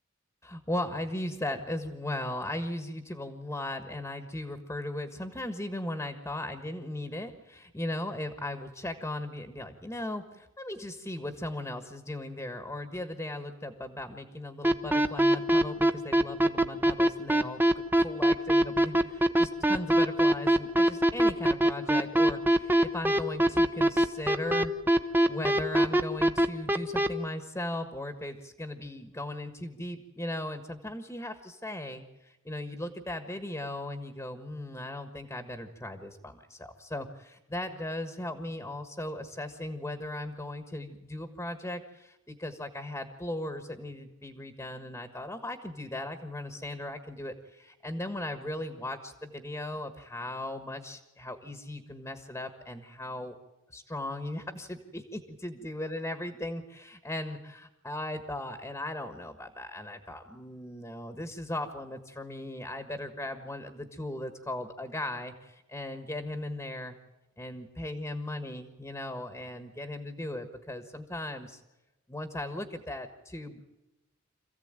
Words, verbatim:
Well, I've used that as well. I use YouTube a lot and I do refer to it. Sometimes even when I thought I didn't need it, you know, if I will check on and be, be like, you know, let me just see what someone else is doing there. Or the other day I looked up about making a little butterfly mud puddle because they love little mud puddles and they all collect and there'll be just tons of butterflies and just any kind of project. Or if I'm going to consider whether I'm going to do something myself or if it's going to be going in too deep, you know, and sometimes you have to say, you know, you look at that video and you go, mm, I don't think I better try this by myself. So that does help me also assessing whether I'm going to do a project because like I had floors that needed to be redone and I thought, oh, I can do that. I can run a sander. I can do it. And then when I really watched the video of how much, how easy you can mess it up and how strong you have to be to do it and everything. And I thought, and I don't know about that. And I thought, mm, no, this is off limits for me. I better grab one of the tool that's called a guy and get him in there and pay him money, you know, and get him to do it. Because sometimes once I look at that tube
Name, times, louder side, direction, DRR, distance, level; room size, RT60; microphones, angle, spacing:
voice 1, 0.4-24.7 25.0-53.4 53.7-66.9 67.4-71.6 72.1-73.6, left 1 dB, 15° left, 8 dB, 1.5 m, -37 dB
sound 1, 14.6-27.1, right 1 dB, 10° right, 1.0 m, -22 dB
27.0 x 15.5 x 9.0 m, 1.0 s
head